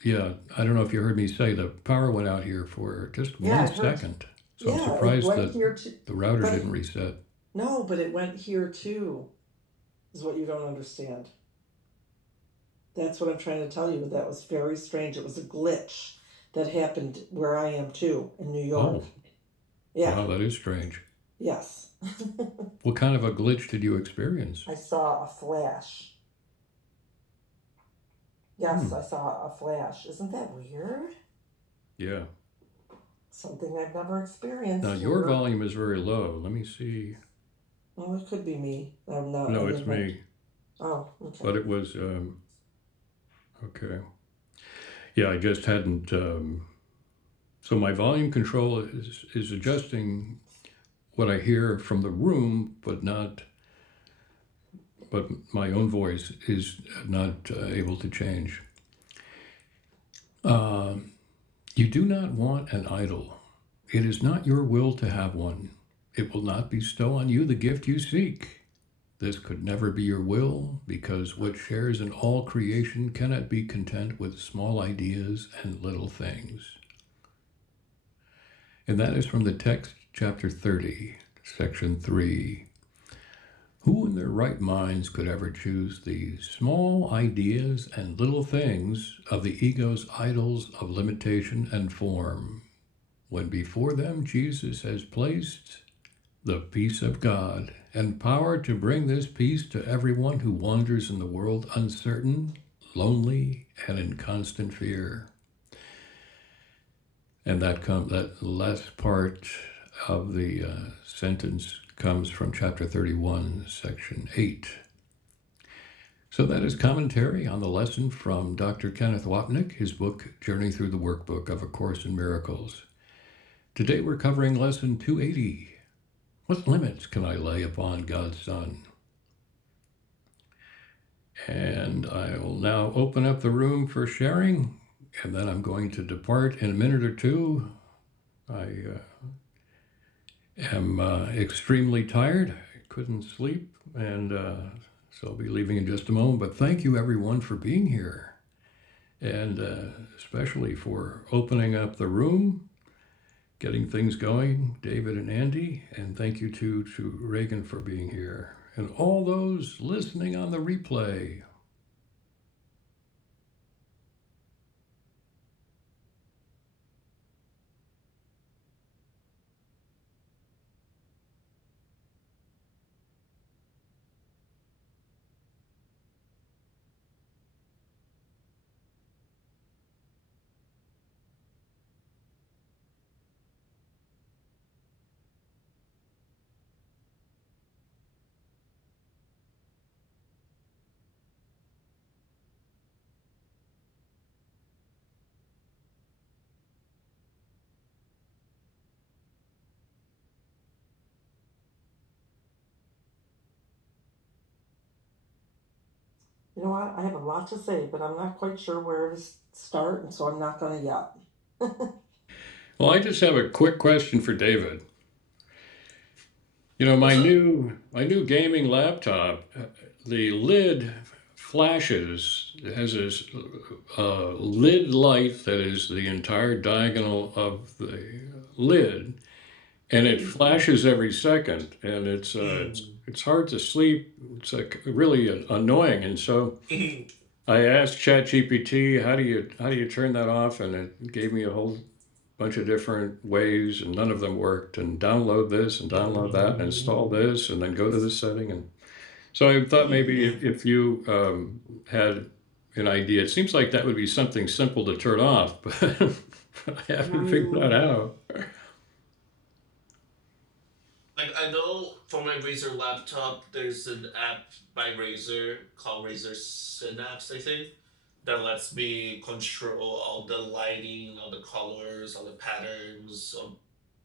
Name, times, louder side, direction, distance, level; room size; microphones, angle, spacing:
voice 1, 0.0-4.1 4.6-5.5 6.1-7.1 18.7-19.0 20.1-21.0 22.8-24.7 28.7-28.9 32.0-32.3 34.8-37.2 39.5-40.2 41.4-42.3 43.6-44.1 44.6-46.7 47.6-50.3 51.2-53.3 55.1-58.6 59.2-59.5 60.4-61.1 61.8-63.4 63.9-65.7 66.1-68.5 69.2-76.8 78.9-82.6 83.1-83.4 83.8-92.6 93.3-95.8 96.4-102.6 102.9-105.3 105.7-106.1 107.5-114.8 115.7-115.9 116.3-122.8 123.8-125.8 126.5-128.8 130.6-130.7 131.4-134.7 135.1-137.7 138.5-139.3 140.6-143.6 143.9-144.8 145.1-148.3 149.2-152.6 153.6-161.5 212.3-214.8 215.6-215.9 216.8-229.6 229.9-232.7 233.1-236.6 237.5-241.8 242.4-252.3 252.7-258.7, left 5 dB, 45° left, 0.3 m, -26 dB
voice 2, 3.4-3.9 4.6-5.9 6.4-6.7 7.5-9.2 10.1-11.3 13.0-18.9 19.9-20.3 21.4-22.7 24.7-26.1 28.6-31.1 33.4-35.3 38.0-40.0 40.8-41.5 206.6-209.3 209.5-211.0 211.6-211.9, right 1 dB, 25° right, 0.4 m, -30 dB
voice 3, 232.4-233.0 236.7-237.0 245.9-247.0 249.8-250.4 257.0-257.7 261.2-267.7 268.2-273.5, right 3 dB, 75° right, 0.7 m, -33 dB
2.8 x 2.6 x 2.8 m
head